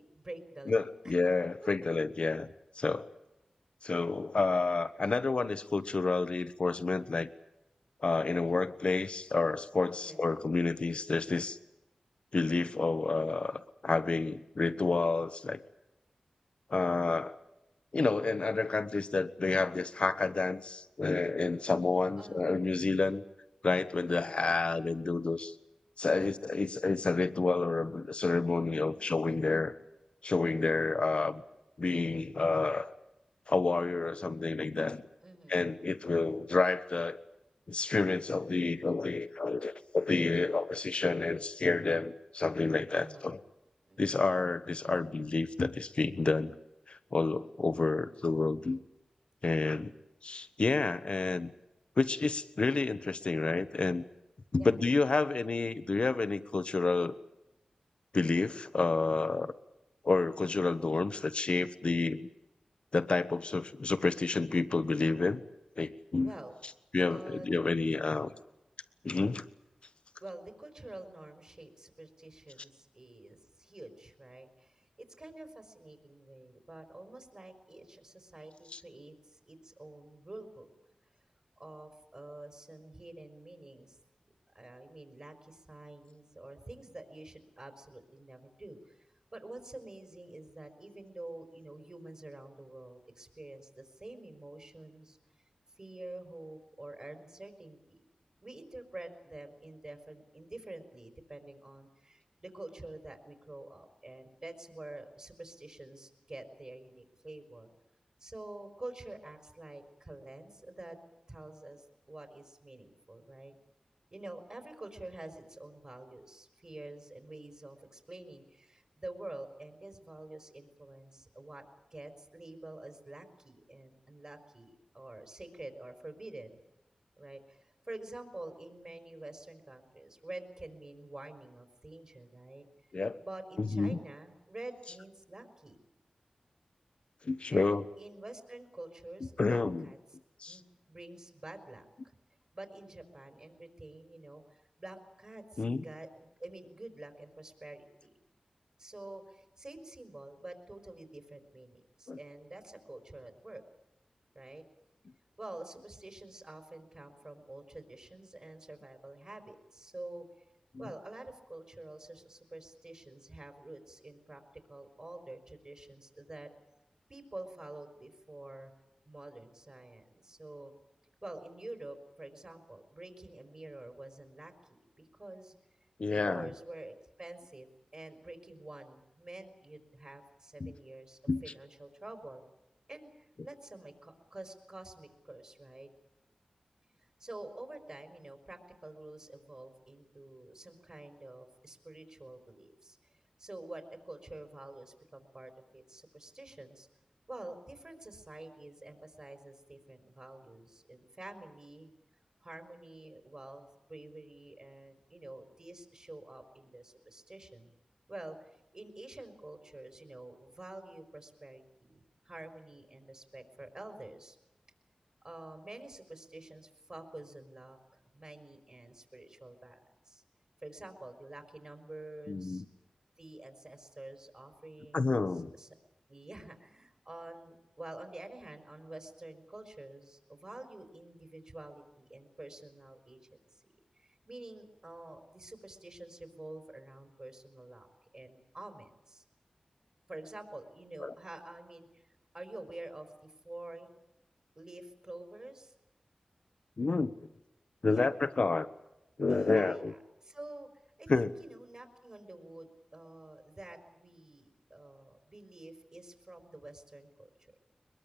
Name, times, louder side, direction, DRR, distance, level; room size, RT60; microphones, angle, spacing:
voice 1, 0.0-1.1 8.5-8.8 9.9-10.3 22.2-22.8 23.0-23.2 24.1-24.5 26.2-26.3 28.6-29.1 35.2-35.9 42.9-43.3 43.9-44.1 54.6-54.8 66.2-66.5 67.1-67.5 70.2-80.7 81.6-84.0 84.5-95.2 95.8-98.0 98.4-107.7 108.2-111.0 111.3-113.5 114.1-121.6 121.9-126.6 127.2-132.7 133.2-135.8 137.5-140.0 140.5-142.2 142.5-148.1 148.8-153.6 154.3-154.6 155.4-160.2 160.8-164.4 164.7-166.5 167.1-168.7 169.1-170.7 171.2-174.5 175.0-175.5 176.0-182.4 182.9-185.9 187.2-193.0 193.4-196.9 197.3-201.9 202.4-207.7 208.1-212.0 212.2-214.4 215.2-219.8 220.0-220.2 220.6-222.6 223.2-225.2 225.5-225.7 226.1-233.6 234.0-237.9 238.1-239.2 240.1-242.0 242.3-243.9 244.5-245.7 247.9-248.1 249.3-250.0 250.2-250.7 251.0-257.7, right 2 dB, 40° right, 6 dB, 4.4 m, -48 dB
voice 2, 0.7-2.5 2.7-3.1 3.8-7.3 8.0-11.6 12.3-15.6 16.7-17.4 17.9-23.2 23.6-25.5 26.0-29.7 30.2-31.4 31.8-32.9 33.5-35.0 35.5-37.2 37.7-43.4 44.0-46.5 46.9-48.8 49.4-49.9 50.2-51.5 52.0-54.0 54.5-57.1 58.1-59.5 60.0-62.3 62.9-65.4 65.8-66.3 66.9-68.3 69.0-69.4 78.7-78.8 132.9-133.2 133.6-134.0 137.2-137.9 139.4-139.9 140.4-140.6 145.6-145.8 152.1-152.2 176.0-176.5 180.6-180.7 181.3-181.4 222.3-222.7 224.9-225.5 241.0-241.1 246.8-247.1 247.8-248.7 249.2-249.9 251.1-251.3, left 3 dB, 60° left, 12 dB, 1.4 m, -29 dB
22.0 x 22.0 x 8.6 m, 0.92 s
wide cardioid pair, 70°, 2 cm